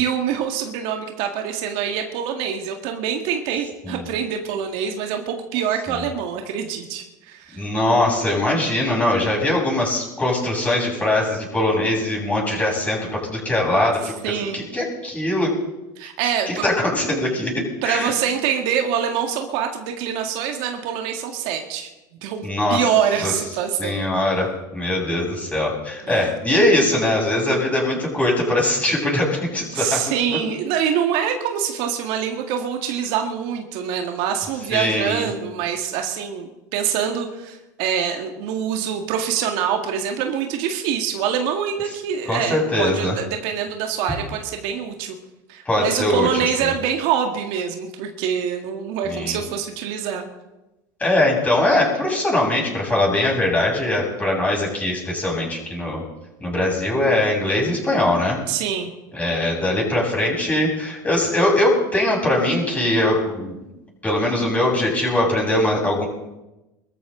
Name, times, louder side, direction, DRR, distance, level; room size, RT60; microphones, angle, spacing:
voice 1, 0.0-7.7 14.2-14.7 16.0-16.6 17.8-21.9 22.2-24.0 26.0-26.3 29.7-45.2 45.5-50.2 58.5-58.9, right 8 dB, 65° right, 4 dB, 2.0 m, -25 dB
voice 2, 7.5-15.5 16.5-18.1 22.4-22.8 23.2-23.3 23.8-30.0 30.3-30.4 34.7-35.3 42.3-43.2 45.6-46.3 46.6-46.7 49.0-49.4 51.0-56.0 56.4-58.4 59.1-63.7 64.0-66.1, left 1 dB, 15° left, -3 dB, 7.9 m, -21 dB
23.5 x 14.0 x 3.9 m, 1.0 s
supercardioid pair, 105°, 10 cm